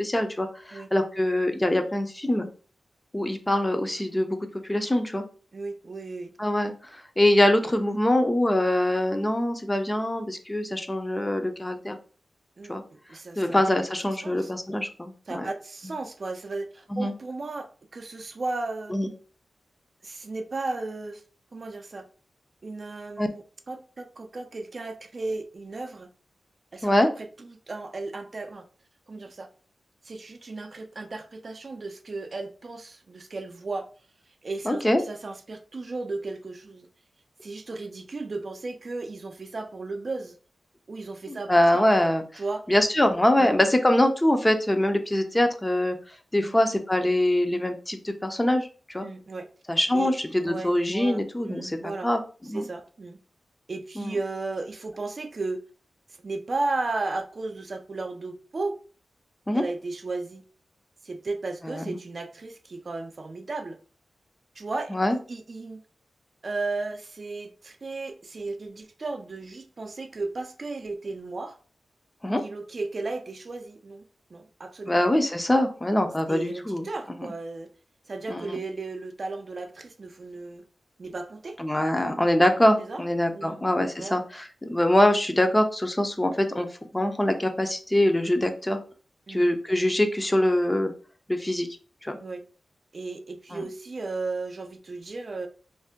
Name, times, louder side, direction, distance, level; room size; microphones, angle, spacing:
voice 1, 0.0-2.5 3.1-4.4 4.6-5.2 6.4-12.0 12.7-12.8 13.4-15.5 16.9-17.1 18.9-19.1 23.2-23.3 26.8-27.1 34.7-35.0 41.3-42.2 42.7-46.0 46.3-49.1 49.7-52.2 52.5-52.6 54.0-54.1 59.5-59.6 61.7-62.0 64.9-65.2 72.2-72.4 74.9-77.3 78.3-78.6 81.6-86.7 86.9-88.8 89.3-90.9 91.3-91.7 92.0-92.2 93.5-93.6, left 1 dB, 15° left, 0.5 m, -24 dB
voice 2, 5.5-6.3 12.6-13.6 14.2-14.5 15.3-18.9 20.0-21.2 21.5-22.0 22.6-26.1 26.7-28.7 29.1-29.5 30.0-33.9 34.4-36.9 37.4-40.4 40.9-41.9 42.4-42.7 43.4-43.5 46.4-46.6 49.0-49.5 49.9-50.1 50.4-52.1 52.5-53.2 53.7-55.6 56.2-58.8 59.5-60.4 61.0-63.8 64.6-64.9 65.3-65.8 66.4-71.6 72.4-74.0 74.3-75.1 76.3-77.7 78.1-80.7 81.0-81.6 82.8-83.0 83.3-83.6 84.0-84.2 89.3-89.5 92.2-92.4 92.9-95.5, right 3 dB, 55° right, 0.4 m, -35 dB
2.6 x 2.1 x 3.5 m
cardioid pair, 60°, 0 cm